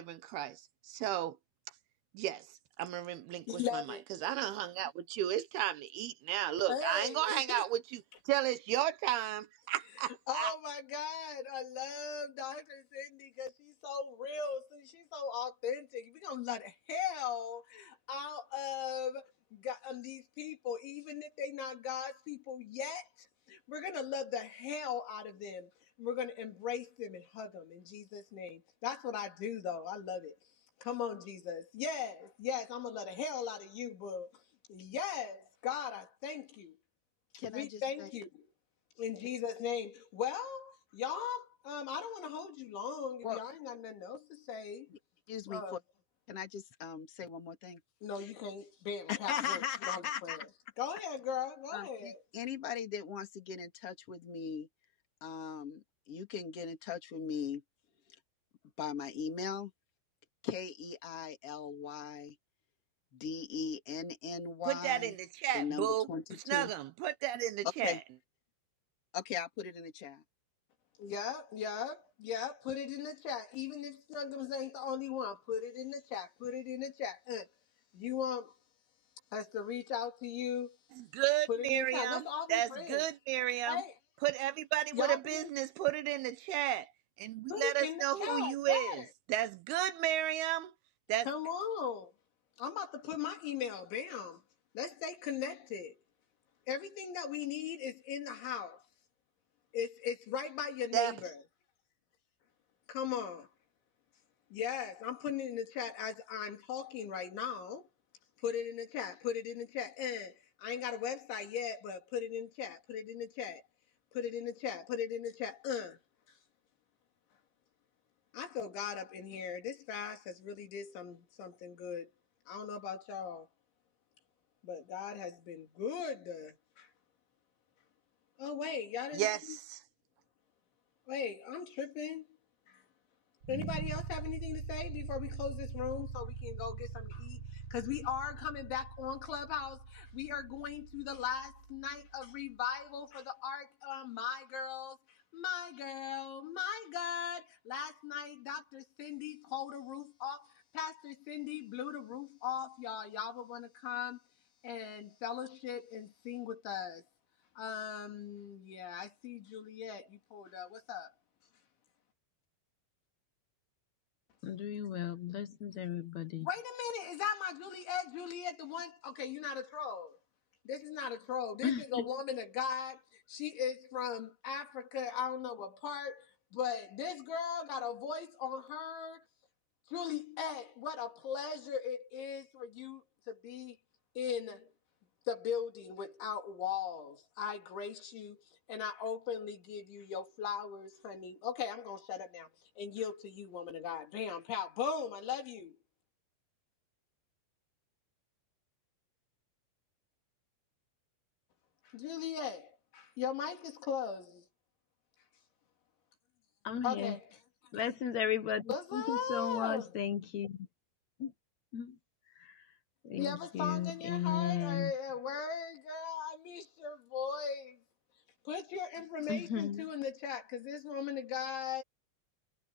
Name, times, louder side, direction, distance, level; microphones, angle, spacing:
voice 1, 0.0-1.4 2.1-2.5 2.8-3.8 4.2-10.5 64.7-66.1 66.5-68.0 81.0-83.8 84.2-86.9 87.2-90.7 91.1-91.3 100.9-101.2 129.1-129.8, right 13 dB, 70° right, 2.7 m, -33 dB
voice 2, 3.5-4.0 6.7-7.6 10.3-23.1 23.5-25.7 26.0-30.4 30.8-34.3 34.7-36.8 37.5-38.5 39.0-44.9 45.5-45.8 48.0-50.5 50.8-52.2 71.0-77.5 77.9-78.5 79.3-80.8 81.5-83.1 83.7-83.9 84.9-85.4 87.5-89.1 91.2-92.1 92.6-94.4 94.8-96.0 96.7-98.8 99.7-101.4 102.9-103.5 104.5-107.9 108.4-113.6 114.1-116.0 118.3-122.1 122.5-123.5 124.6-126.9 128.4-129.6 131.1-132.3 132.7-132.8 133.5-145.0 145.3-154.2 154.6-157.0 157.6-161.1 166.4-170.2 170.7-176.3 176.5-179.3 179.9-183.8 184.2-184.7 185.3-188.4 188.7-192.5 192.8-195.8 201.9-204.5 206.8-207.4 208.7-210.0 213.2-217.8 218.5-221.8, left 7 dB, 90° left, 5.8 m, -39 dB
voice 3, 37.4-38.1 43.2-43.4 44.9-45.0 45.3-45.8 46.3-47.8 49.1-50.5 51.7-54.7 55.2-57.6 58.8-59.7 60.4-62.3 63.1-65.1 65.5-66.7 67.8-68.0 69.1-70.2, left 7 dB, 40° left, 2.7 m, -39 dB
sound 1, 133.4-142.4, right 5 dB, 55° right, 1.6 m, -43 dB
voice 4, 164.4-166.5 171.6-172.0 206.7-207.2 207.7-210.6 211.2-211.3 211.7-211.9 213.1-214.9 219.3-219.8, left 9 dB, 70° left, 1.7 m, -35 dB
omnidirectional pair, 5.2 m